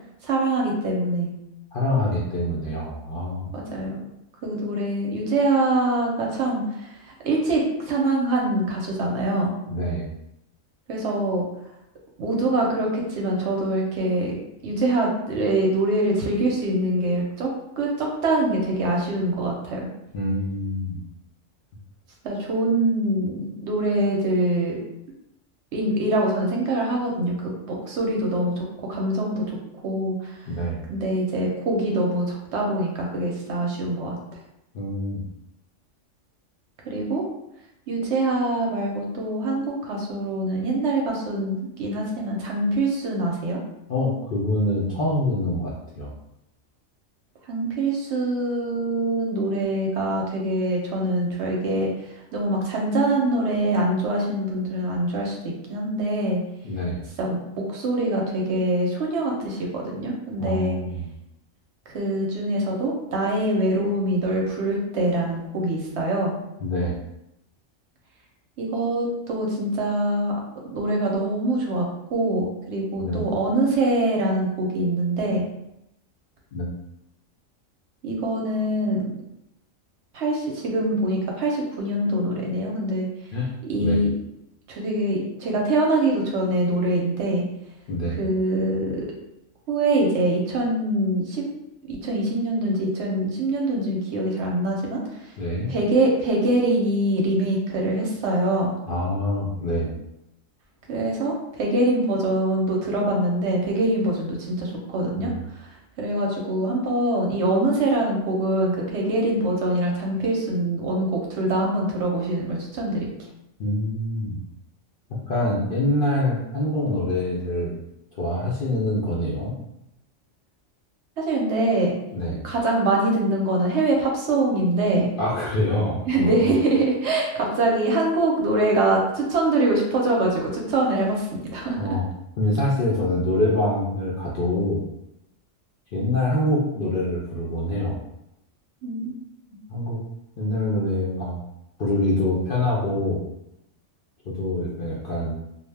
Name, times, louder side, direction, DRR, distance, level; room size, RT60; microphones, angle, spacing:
voice 1, 0.2-1.3 3.5-4.0 4.4-9.5 10.9-11.5 12.2-14.4 14.6-17.5 17.8-19.9 22.2-24.8 25.7-29.6 29.8-30.4 30.9-34.2 36.8-37.2 37.9-43.6 47.5-51.9 52.3-56.4 57.2-60.8 61.9-66.4 68.6-70.3 70.7-75.5 78.0-79.0 80.1-83.1 83.7-84.1 84.7-87.4 88.2-89.1 89.7-91.5 91.9-95.3 95.7-98.7 100.9-113.1 121.2-122.0 122.4-125.2 126.1-131.8 138.8-139.1 139.5-139.6, right 1 dB, 65° right, -1 dB, 0.8 m, -24 dB
voice 2, 1.7-3.5 9.7-10.1 20.1-21.0 30.5-30.9 34.7-35.2 43.9-46.1 56.6-57.0 60.4-61.1 66.6-67.0 73.0-73.3 76.5-76.7 83.3-83.5 83.8-84.0 87.9-88.2 95.4-95.7 98.9-99.9 105.2-105.4 113.6-114.4 115.3-117.8 118.2-119.5 122.1-122.4 125.2-126.5 131.8-132.1 132.4-134.8 135.9-138.0 139.7-140.0 140.4-141.4 141.8-143.3 144.3-145.3, left 1 dB, 60° left, -5 dB, 0.6 m, -25 dB
2.4 x 2.1 x 3.2 m, 0.85 s
omnidirectional pair, 1.4 m